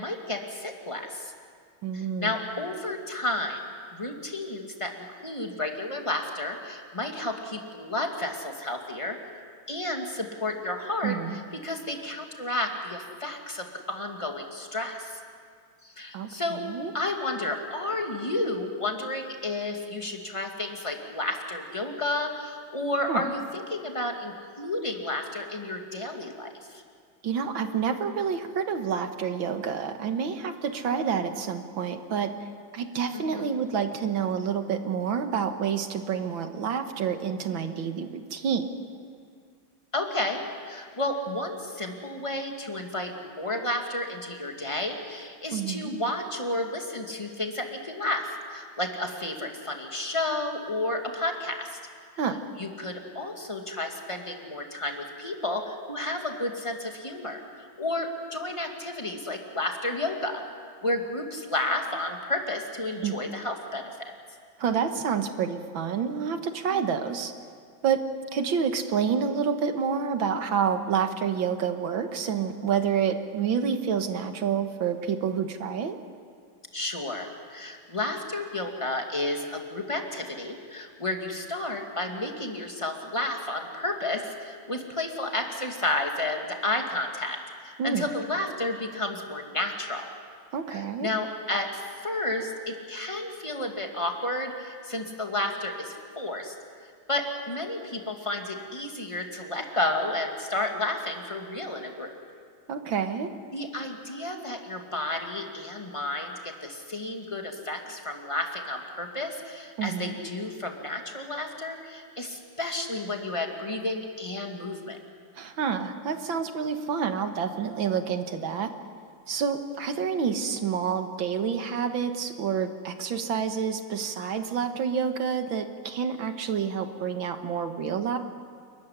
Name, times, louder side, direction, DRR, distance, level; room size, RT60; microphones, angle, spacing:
voice 1, 0.0-1.3 1.9-3.6 3.9-9.2 9.7-15.2 15.8-16.6 16.9-26.8 33.1-33.5 39.9-40.4 40.6-51.8 52.2-52.3 52.6-60.4 60.8-63.9 66.7-67.0 76.7-90.0 90.7-96.6 97.1-102.1 103.5-115.0, left 2 dB, 15° left, 3 dB, 2.2 m, -32 dB
voice 2, 1.8-2.4 11.0-11.4 16.1-16.9 23.1-23.2 27.2-32.3 32.7-38.7 45.5-45.9 52.2-52.4 63.0-63.2 64.6-67.3 67.8-68.0 68.3-76.0 87.8-88.1 90.5-91.1 102.7-103.3 109.8-110.1 115.4-118.7 119.3-128.2, right 7 dB, 85° right, 7 dB, 2.1 m, -28 dB
29.0 x 14.0 x 10.0 m, 2.1 s
omnidirectional pair, 2.1 m